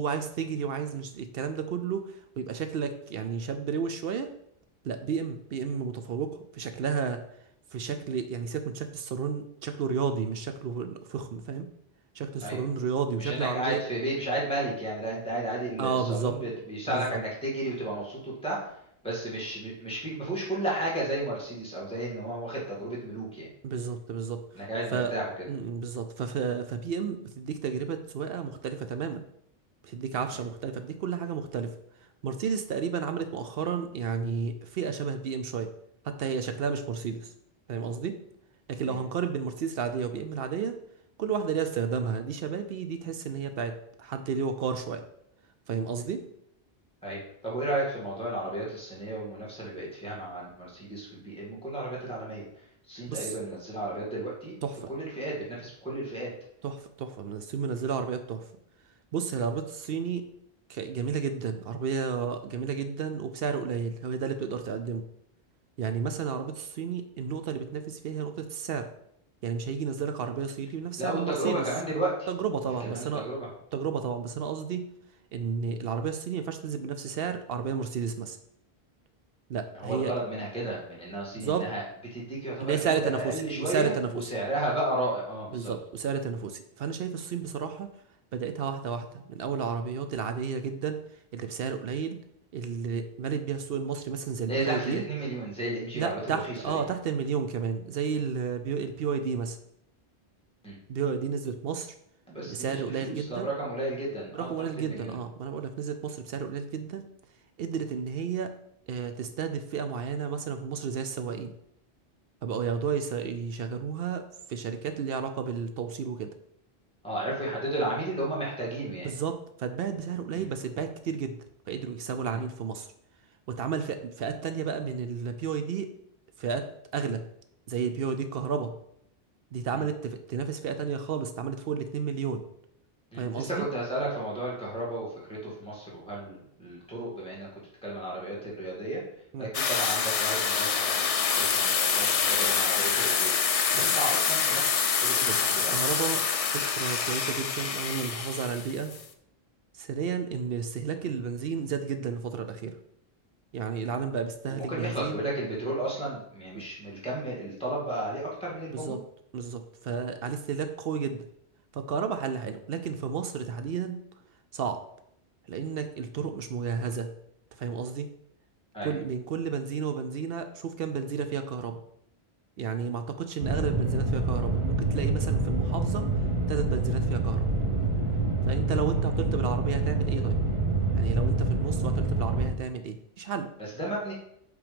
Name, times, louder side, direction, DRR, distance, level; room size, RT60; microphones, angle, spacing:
voice 1, 0.0-4.3 4.8-7.2 7.7-11.7 12.1-13.8 15.8-16.4 16.9-17.2 23.6-24.4 24.9-25.1 25.5-29.2 29.8-31.7 32.2-35.7 36.0-37.3 37.7-38.1 38.7-40.8 41.2-45.0 45.7-46.2 53.1-53.3 54.6-54.9 56.6-58.4 59.1-60.2 60.7-65.0 65.8-68.9 69.4-71.6 72.3-73.2 73.7-74.8 75.3-78.4 79.5-80.1 81.4-81.6 82.6-84.2 85.5-87.9 88.3-91.0 91.3-92.2 92.5-95.0 95.9-99.6 100.9-101.9 102.4-103.5 104.5-107.0 107.6-108.5 108.9-111.5 112.4-114.2 114.5-116.3 119.0-121.4 121.7-122.9 123.5-125.9 126.4-126.6 126.9-127.2 127.7-128.7 129.5-132.4 133.1-133.7 139.3-139.5 143.7-144.0 145.2-146.2 146.5-148.9 149.8-152.7 153.5-155.2 156.5-156.6 158.7-159.0 159.3-161.3 161.7-164.0 164.5-164.8 165.5-167.1 167.6-168.1 168.8-171.8 172.6-176.0 176.5-177.4 178.4-180.4 180.9-183.5, right 6 dB, 70° right, 8 dB, 0.7 m, -32 dB
voice 2, 13.2-18.8 19.0-23.5 24.6-25.4 30.3-30.4 38.9-39.0 47.0-52.4 52.9-54.5 54.9-56.3 71.0-72.3 72.8-73.5 79.7-81.8 82.1-85.7 94.5-96.8 100.6-100.8 102.3-104.5 104.8-105.1 117.0-119.1 120.3-120.4 122.3-122.4 129.7-129.8 133.1-137.5 137.8-139.0 139.4-143.3 143.8-145.7 153.8-153.9 154.5-159.0 168.7-168.9 183.6-184.1, right 1 dB, 5° left, -5 dB, 2.1 m, -33 dB
sound 1, 139.5-149.0, left 6 dB, 50° left, 0.5 m, -26 dB
sound 2, 173.4-182.5, right 2 dB, 30° right, 0.9 m, -27 dB
5.7 x 3.9 x 5.1 m, 0.73 s
omnidirectional pair, 1.1 m